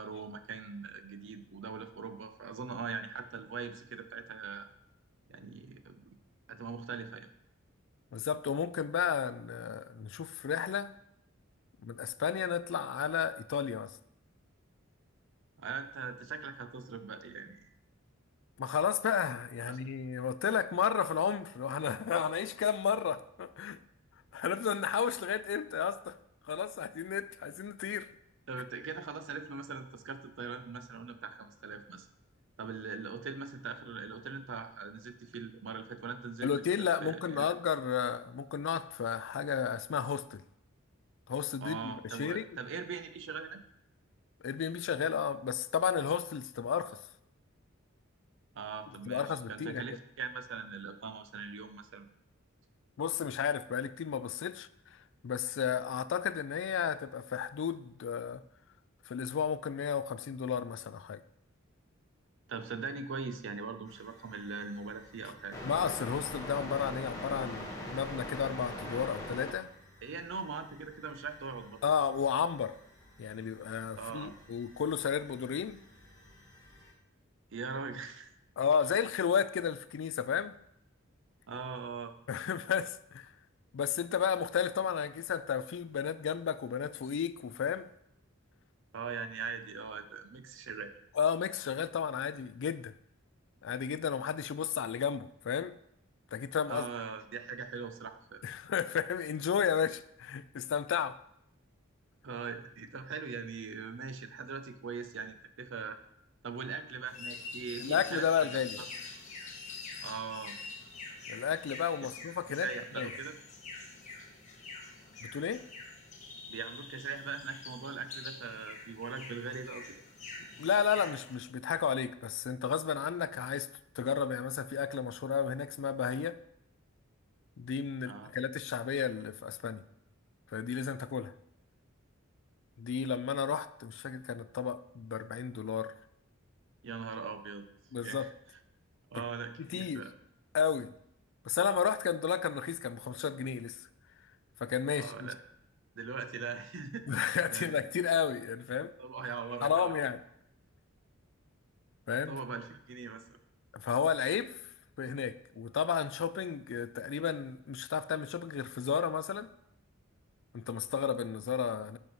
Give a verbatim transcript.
يختاروا مكان جديد ودوله في اوروبا، فاظن اه يعني حتى الفايبس كده بتاعتها يعني هتبقى مختلفه يعني. بالظبط. وممكن بقى ن- نشوف رحلة من اسبانيا نطلع على ايطاليا مثلا. انت انت شكلك هتصرف بقى يعني. ما خلاص بقى بس يعني، قلت لك مرة في العمر احنا هنعيش كام مرة؟ هنفضل نحوش لغاية امتى يا اسطى؟ خلاص عايزين نت عايزين نطير. طب انت كده خلاص عرفنا مثلا تذكره الطيران مثلا قلنا بتاع خمسة آلاف مثلا. طب ال- الاوتيل مثلا، انت اخر الاوتيل اللي انت نزلت فيه المره اللي فاتت، ولا انت نزلت الاوتيل في لا، في ممكن في نأجر، ممكن نقعد في حاجة اسمها هوستل. هوستل دي بيبقى اه طب طب شيرنج. اير بي ان بي شغال هناك؟ اير بي ام بي شغال اه، بس طبعا الهوستلز تبقى ارخص. اه طب بتبقى ارخص ماشي، كانت بكتير يعني. تكلفة كام مثلا الإقامة مثلا اليوم مثلا؟ بص مش عارف بقالي كتير ما بصيتش، بس آه، اعتقد ان هي هتبقى في حدود آه، في الاسبوع ممكن مية وخمسين دولار مثلا او حاجه. طب صدقني كويس يعني، برضه مش الرقم المبالغ فيه أو حاجة. مع اصل الهوستل ده عباره عن ايه؟ عباره عن مبنى كده اربع ادوار او ثلاثه. هي النوم اه، انت كده كده مش رايح تقعد برضه. اه وعنبر، يعني بيبقى اه. فيه وكله سراير بدورين. يا راجل. اه زي الخروات كده اللي في الكنيسه، فاهم؟ اه اه. بس بس انت بقى مختلف طبعا عن الكنيسه، انت في بنات جنبك وبنات فوقيك وفاهم. اه يعني عادي، اه ميكس شغال. اه ميكس شغال طبعا عادي جدا. عادي جدا، ومحدش يبص على اللي جنبه، فاهم؟ انت اكيد فاهم قصدي. اه دي حاجة حلوة بصراحة فعلا. فاهم؟ انجوي يا باشا، استمتعوا. اه يعني طب حلو يعني، ماشي لحد دلوقتي كويس يعني التكلفة. طب والأكل بقى هناك ايه في الاكل ده بقى سناكس الغالي. مثلا؟ اه. الاكل بقى ومصروفك هناك سايح بقى غالي. وكده. بتقول ايه؟ بيعملوك كسايح بقى هناك في موضوع الأكل ده، فبيبقى بالغالي ده قصدي. لا لا لا، مش مش بيضحكوا عليك، بس انت غصبا عنك عايز تجرب. يعني مثلا في اكله مشهوره قوي هناك اسمها باهيه، دي من اه. الاكلات الشعبيه اللي في اسبانيا، فدي لازم تاكلها. دي لما انا رحت مش فاكر كان الطبق ب اربعين دولار. يا نهار ابيض. بالظبط. اه لا كتير كتير فعلا. قوي. بس انا لما رحت كان الدولار كان رخيص، كان ب خمستاشر جنيه لسه، فكان ماشي اه قشطة. لا دلوقتي لا. هتبقى يعني كتير قوي يعني، فاهم؟ طبق هيعورك حرام اه. يعني، فاهم؟ طبق ب ألفين جنيه مثلا. فهو العيب في هناك. وطبعا شوبينج آه، تقريبا مش هتعرف تعمل شوبينج غير في زارا مثلا. انت مستغرب ان زارا هناك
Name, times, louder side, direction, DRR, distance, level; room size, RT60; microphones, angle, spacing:
voice 1, 0.0-4.7 5.3-6.2 6.5-7.3 15.6-17.7 19.6-19.8 28.5-32.1 32.6-36.5 36.8-37.4 41.6-43.6 48.5-52.1 62.5-65.6 70.0-71.8 74.0-74.3 77.5-78.3 81.5-82.1 88.9-90.9 96.7-98.4 102.2-106.0 106.4-108.6 110.0-110.6 112.6-113.4 116.5-119.8 128.0-128.3 136.8-137.7 138.0-138.3 139.1-140.1 145.0-145.4 146.0-147.2 147.5-147.8 149.0-150.0 152.1-153.4, right 5 dB, 65° right, 9 dB, 0.6 m, -41 dB
voice 2, 8.1-10.9 11.8-13.9 18.6-23.8 24.3-26.2 26.5-28.1 36.4-40.4 41.3-42.5 44.4-47.0 49.1-49.8 53.0-54.7 55.2-58.4 59.1-61.2 65.6-69.7 71.8-72.8 73.2-75.8 78.6-80.5 82.3-83.3 83.7-87.9 91.2-92.9 93.6-95.8 96.3-96.9 98.4-101.1 107.8-108.8 111.3-112.7 113.0-113.1 115.2-115.6 120.6-123.7 124.0-126.4 127.6-129.8 130.5-131.3 132.8-135.9 137.9-138.3 139.6-140.0 140.5-140.9 141.4-143.8 144.6-145.3 147.1-148.9 149.6-150.2 152.1-152.4 153.7-154.5 155.0-159.5 160.5-162.0, left 7 dB, 65° left, 15 dB, 0.3 m, -32 dB
sound 1, 63.9-76.9, left 1 dB, 15° left, 1.5 m, -45 dB
morning birds, 107.1-121.3, left 4 dB, 35° left, 1.2 m, -46 dB
10.5 x 5.4 x 3.1 m, 0.75 s
head